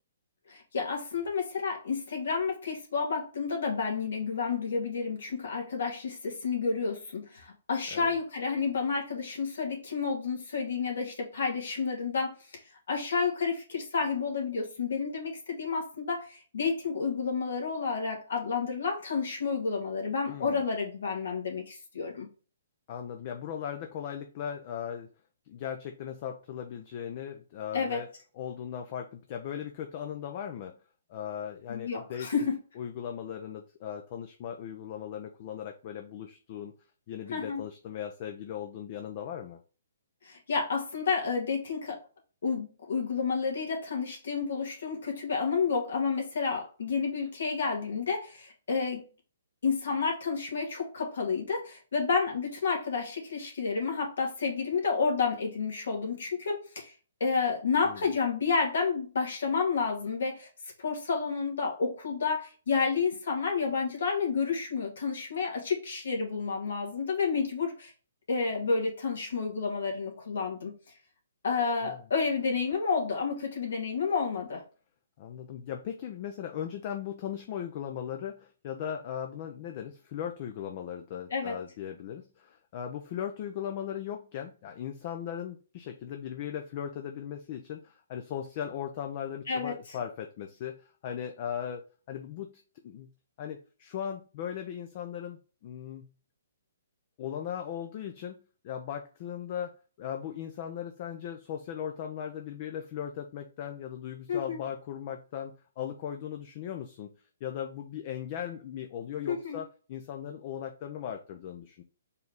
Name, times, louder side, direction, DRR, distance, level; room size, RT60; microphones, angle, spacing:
voice 1, 0.5-22.3 27.7-28.0 31.7-32.6 37.3-37.6 40.2-42.0 42.4-49.0 49.6-56.9 57.2-60.5 60.8-67.9 68.3-70.7 71.4-74.6 81.3-81.6 89.5-89.7 104.3-104.6 109.3-109.6, left 5 dB, 70° left, 0 dB, 2.0 m, -30 dB
voice 2, 20.3-20.6 22.9-25.1 25.5-28.1 28.4-30.8 31.1-32.3 32.8-36.7 37.1-39.6 57.8-58.1 71.8-72.0 75.2-92.5 92.8-93.1 93.4-96.1 97.2-98.4 98.6-99.7 100.0-107.1 107.4-111.8, left 9 dB, 40° left, 5 dB, 0.6 m, -38 dB
4.6 x 3.3 x 3.5 m, 0.36 s
hypercardioid pair, 140°, 0 cm